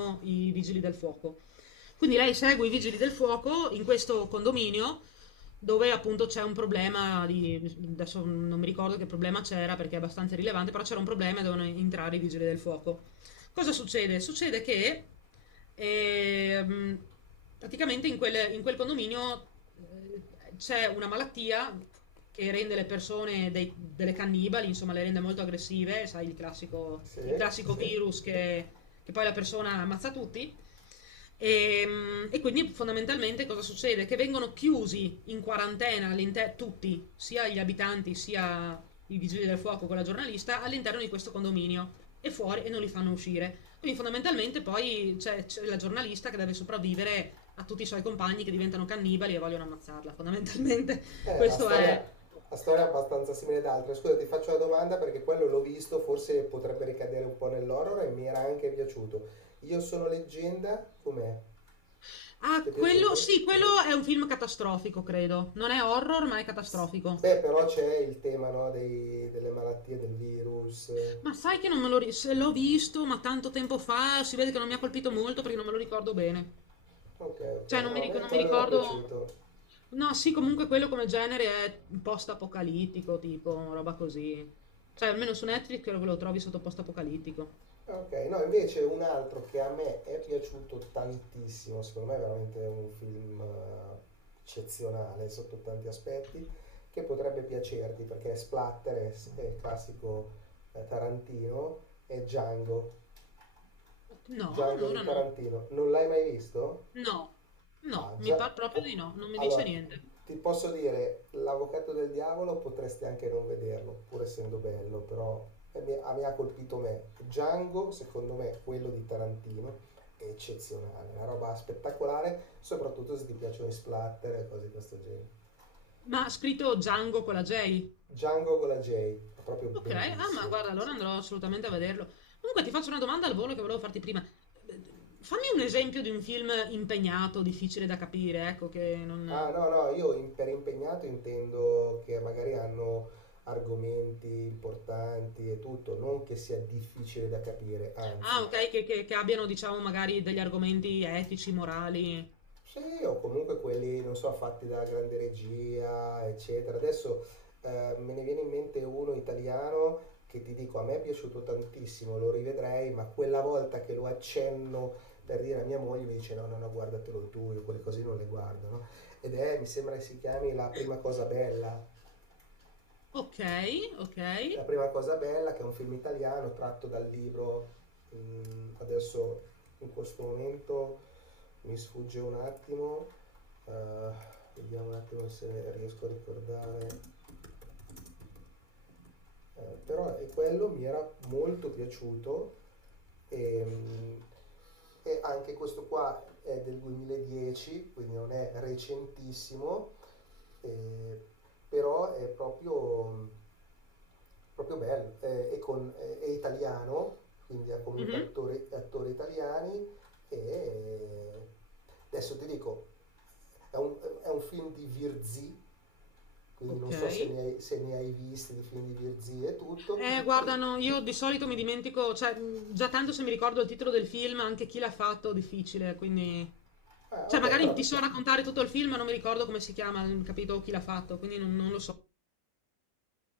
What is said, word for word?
i vigili del fuoco. Quindi lei segue i vigili del fuoco in questo condominio dove appunto c'è un problema di, adesso non mi ricordo che problema c'era perché è abbastanza rilevante, però c'era un problema e devono entrare i vigili del fuoco. Cosa succede? Succede che eh, praticamente in quel, in quel condominio eh, c'è una malattia che rende le persone dei, delle cannibali, insomma le rende molto aggressive, sai il classico, sì, il classico sì. virus che, che poi la persona ammazza tutti. E, e quindi fondamentalmente cosa succede? Che vengono chiusi in quarantena tutti, sia gli abitanti sia i vigili del fuoco con la giornalista, all'interno di questo condominio e fuori, e non li fanno uscire. Quindi fondamentalmente poi c'è la giornalista che deve sopravvivere a tutti i suoi compagni che diventano cannibali e vogliono ammazzarla. Fondamentalmente eh, questo la storia, è la storia è abbastanza simile ad altre. Scusa, ti faccio una domanda perché quello l'ho visto, forse potrebbe ricadere un po' nell'horror e mi era anche piaciuto. Io sono leggenda, com'è? Ah, quello, sì, quello è un film catastrofico, credo. Non è horror, ma è catastrofico. Beh, però c'è il tema, no, dei, delle malattie, del virus. Ma sai che non me lo se l'ho visto, ma tanto tempo fa, si vede che non mi ha colpito molto perché non me lo ricordo bene. Ok, okay. Cioè, non, no, mi, ric non mi ricordo... No, sì, comunque quello come genere è post-apocalittico, tipo, roba così. Cioè, almeno su Netflix credo che lo trovi sotto post-apocalittico. Ok, no, invece un altro che a me è piaciuto tantissimo, secondo me è veramente un film eccezionale sotto tanti aspetti, che potrebbe piacerti perché è splatter, è, è classico eh, Tarantino, è Django. No, Django allora di Tarantino. No. Non l'hai mai visto? No, no, ah, mi pare proprio di no, non mi allora, dice niente. Ti posso dire, L'Avvocato del Diavolo potresti anche non vederlo, pur essendo bello, però... A me ha colpito me. Django, secondo me, quello di Tarantino, è eccezionale, una roba spettacolare, soprattutto se ti piacciono i splatter e cose di questo genere. Ma ha scritto Django con la J? Django con la J, è proprio ok, bellissimo. Ah ma guarda, allora andrò assolutamente a vederlo. Comunque ti faccio una domanda al volo che volevo farti prima. Fammi un esempio di un film impegnato, difficile da capire, ecco, che non... Ah no, no, io in, per impegnato intendo che magari hanno... argomenti importanti e tutto, non che sia difficile da capire, anzi. Ah ok, che, che, che abbiano diciamo magari degli argomenti etici, morali. Sì, o comunque quelli, non so, fatti da grande regia, eccetera. Adesso eh, me ne viene in mente uno italiano che ti dico, a me è piaciuto tantissimo, lo rivedrei, ma quella volta che lo accenno per dire a mia moglie mi dice no, no, no, guardatelo tu, io quelle cose non le guardo, no? Ed è, mi sembra che si chiami La prima cosa bella. Ok, ok. La prima cosa bella, che è un film italiano tratto dal libro, mh, adesso in questo momento mi sfugge un attimo, uh, vediamo un attimo se riesco a ricordare, uh, però è quello, mi era molto piaciuto e, mh, e anche questo qua è del duemiladieci, quindi non è recentissimo, e, però è proprio, proprio bello, è, è, con, è, è italiano, quindi ha comunque mm-hmm. attori, attori italiani, e adesso ti dico, è un, è un film di Virzì, quindi okay. non so se ne, hai, se ne hai visti di film di Virzì e tutto. Eh, guarda, no, io di solito mi dimentico, cioè già tanto se mi ricordo il titolo del film, anche chi l'ha fatto, difficile, quindi... Ah, cioè okay, magari però... ti so raccontare tutto il film ma non mi ricordo come si chiama, capito, chi l'ha fatto, quindi non, non lo so.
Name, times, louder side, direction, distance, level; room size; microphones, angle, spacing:
voice 1, 0.0-5.3 5.6-15.0 15.8-17.0 17.6-19.4 19.8-21.8 22.3-28.7 29.1-30.5 30.9-38.8 39.1-41.9 42.2-47.3 47.6-52.0 62.0-67.2 71.0-76.5 77.7-79.0 79.9-84.5 85.0-87.5 104.3-105.2 106.9-107.3 107.8-109.8 126.1-127.9 129.9-132.1 132.4-134.2 134.6-139.5 148.0-152.3 170.7-170.8 173.1-174.6 208.0-208.3 216.7-217.3 219.8-226.5 227.3-231.9, left 8 dB, 70° left, 1.1 m, -31 dB
voice 2, 27.2-27.5 27.8-27.9 51.3-52.0 52.5-59.2 59.6-61.4 62.7-63.2 67.2-71.2 77.2-79.3 87.9-94.0 94.5-96.4 97.0-100.3 100.7-101.7 102.1-102.9 104.5-106.8 108.0-108.4 108.7-108.8 109.4-109.7 110.3-115.4 115.7-119.7 120.2-125.2 128.1-129.1 129.5-130.5 139.3-143.0 143.5-148.2 152.8-157.2 157.6-160.0 160.5-164.9 165.3-171.8 174.5-177.6 178.1-179.4 180.0-180.9 181.6-183.0 183.7-187.0 189.6-192.5 193.3-194.2 195.1-199.8 200.6-201.2 201.7-203.3 204.6-207.1 207.5-209.9 210.3-211.4 212.1-212.8 213.7-215.5 216.6-220.1 227.1-227.8, right 1 dB, 30° right, 3.1 m, -34 dB
11.0 x 5.5 x 5.2 m
omnidirectional pair, 1.6 m